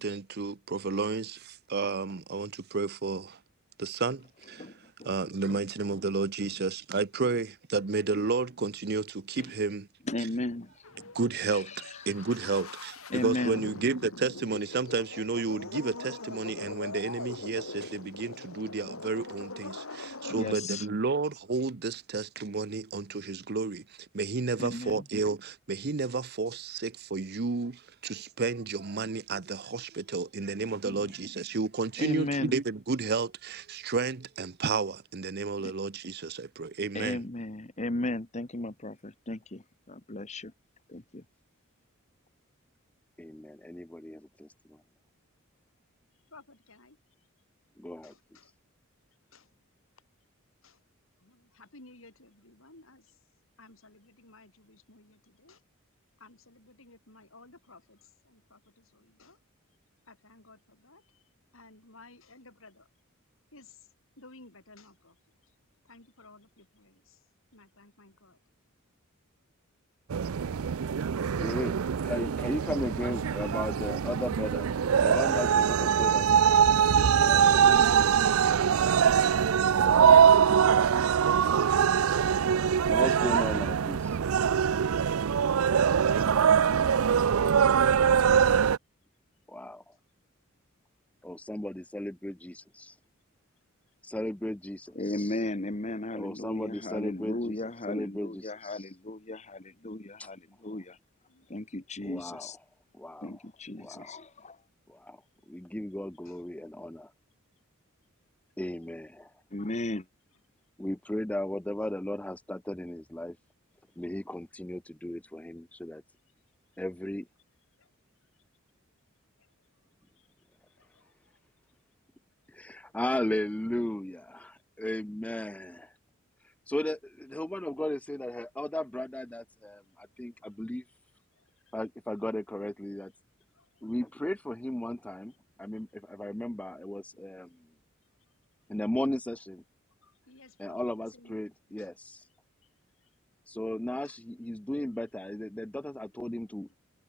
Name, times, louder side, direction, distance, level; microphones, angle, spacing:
voice 1, 0.0-3.4 3.8-4.7 5.0-9.9 11.1-37.2, right 4 dB, 50° right, 0.7 m, -31 dB
voice 2, 4.6-5.1 5.5-5.6 9.4-9.5 10.1-12.6 13.1-13.6 20.3-20.9 24.6-25.0 30.8-31.1 32.0-32.6 35.6-35.7 36.9-40.5 40.9-41.2 94.9-101.0 101.5-102.6 103.2-104.6 109.5-110.0, left 2 dB, 35° left, 1.5 m, -36 dB
sound 1, 10.8-20.5, left 3 dB, 85° left, 4.8 m, -41 dB
voice 3, 43.2-44.8 47.8-48.1 71.4-71.7 72.0-76.3 77.1-77.8 82.9-84.2 89.5-90.0 91.2-93.0 94.0-95.4 96.1-97.5 97.9-98.9 100.2-100.3 102.0-102.6 102.9-103.4 103.8-104.2 104.9-105.2 105.5-107.1 108.6-109.3 110.8-113.4 114.0-116.0 116.8-117.3 122.5-125.9 126.4-130.8 131.7-133.1 133.8-135.3 135.6-137.6 138.7-139.6 140.6-142.2 143.5-146.7, left 1 dB, 5° left, 0.5 m, -36 dB
voice 4, 46.1-47.3 48.0-48.5 49.3-49.6 50.6-50.8 51.2-53.2 53.6-55.6 56.2-59.4 60.1-62.9 63.5-65.6 65.8-68.4 77.3-79.1 79.5-80.0 80.3-81.9 82.2-82.4 84.8-84.9 86.1-87.7 89.9-90.0 93.9-94.0 100.6-100.7 101.3-101.8 102.2-102.3 106.2-106.4 117.8-117.9 118.2-118.3 118.9-119.0 119.4-121.4 130.0-130.1 131.3-131.8 133.5-134.0 138.4-138.5 140.0-141.9 143.0-143.2 144.0-144.2 146.6-146.7, left 2 dB, 70° left, 6.1 m, -56 dB
sound 2, 70.1-88.8, right 7 dB, 85° right, 0.5 m, -23 dB
head